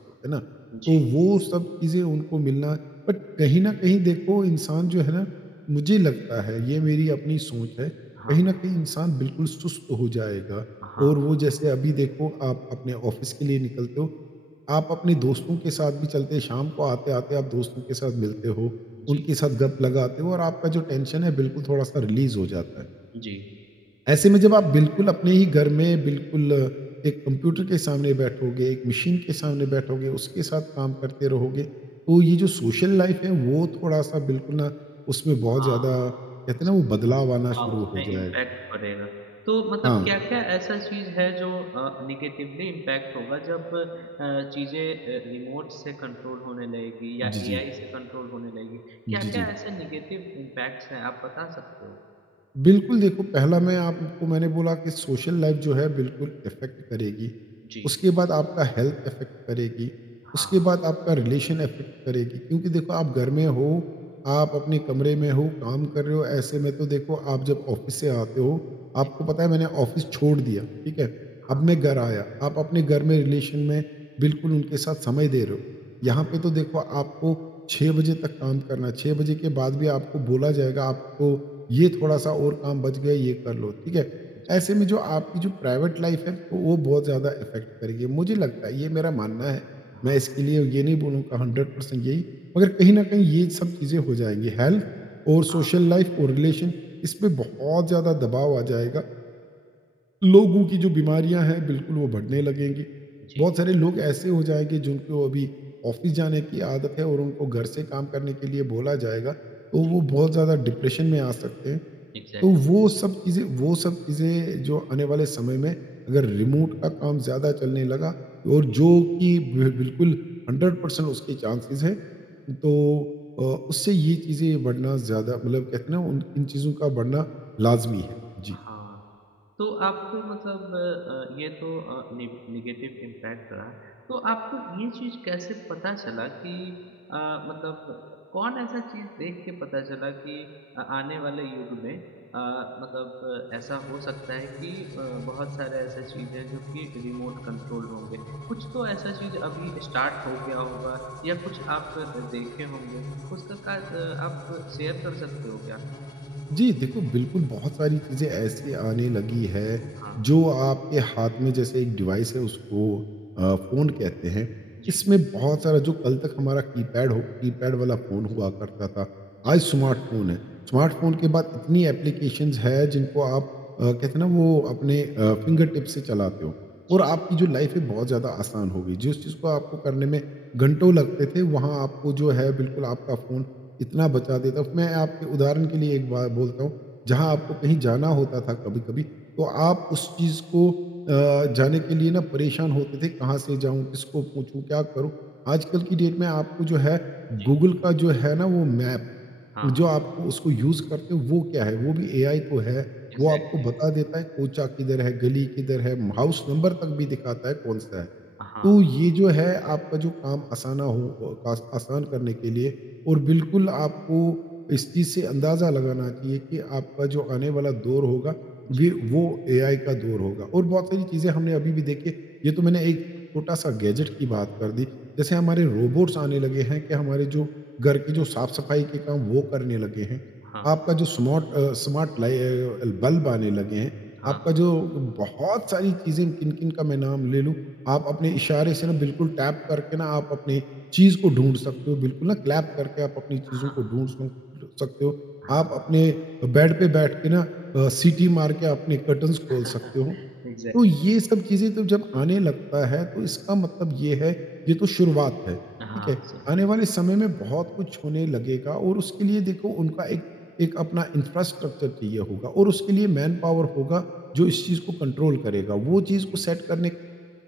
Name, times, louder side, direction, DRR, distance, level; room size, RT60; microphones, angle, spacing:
voice 1, 0.9-2.8 3.1-5.3 5.7-7.9 8.3-10.6 11.0-14.1 14.7-18.7 19.1-22.9 24.1-26.7 27.0-31.7 32.1-34.7 35.1-36.1 36.5-38.3 39.8-40.1 47.2-47.6 49.1-49.5 52.5-57.3 57.8-58.9 59.5-59.9 60.3-61.7 62.1-63.8 64.2-68.6 68.9-71.1 71.5-73.8 74.2-75.6 76.0-77.4 77.7-81.4 81.7-84.1 84.5-89.6 90.0-92.2 92.5-94.8 95.3-96.7 97.0-99.0 100.2-102.9 103.4-105.5 105.8-109.3 109.7-111.8 112.4-115.7 116.1-118.1 118.4-120.2 120.5-122.0 122.5-123.1 123.4-127.3 127.6-128.1 128.4-128.6 156.5-159.8 160.2-163.0 163.4-164.5 164.9-169.1 169.4-170.4 170.7-173.4 173.8-176.5 176.9-180.2 180.5-183.4 183.9-186.7 187.1-189.0 189.4-190.7 191.1-195.1 195.5-197.0 197.3-199.0 199.6-202.8 203.2-208.1 208.6-212.7 213.1-214.4 214.7-218.3 218.7-222.1 222.4-223.0 223.3-224.9 225.2-227.5 227.8-230.2 230.6-233.9 234.2-237.5 237.9-240.6 240.9-245.1 245.5-246.2 246.4-247.5 247.7-250.2 250.7-254.4 254.7-255.6 255.9-256.2 256.5-260.2 260.6-264.0 264.3-266.9, right 1 dB, 20° right, 11 dB, 0.6 m, -22 dB
voice 2, 10.8-11.1 19.0-19.2 23.1-23.6 35.5-35.9 37.5-39.2 39.5-52.0 57.6-57.9 60.2-60.6 71.5-71.6 76.1-76.2 84.5-84.6 89.9-90.2 95.5-95.7 103.3-103.4 112.1-112.4 128.5-129.0 129.6-136.8 137.1-138.0 138.3-142.1 142.3-148.2 148.5-153.0 153.3-155.8 160.0-160.2 164.8-165.0 169.4-169.6 197.4-197.5 199.5-199.8 203.1-203.4 208.4-208.7 218.7-218.9 230.4-230.7 234.2-234.4 243.5-243.9 245.4-245.6 249.5-250.7 255.8-256.4 266.3-266.4, right 3 dB, 65° right, 7 dB, 1.4 m, -32 dB
sound 1, 143.5-160.2, left 1 dB, 20° left, 2.0 m, -40 dB
24.5 x 24.5 x 9.3 m, 2.3 s
head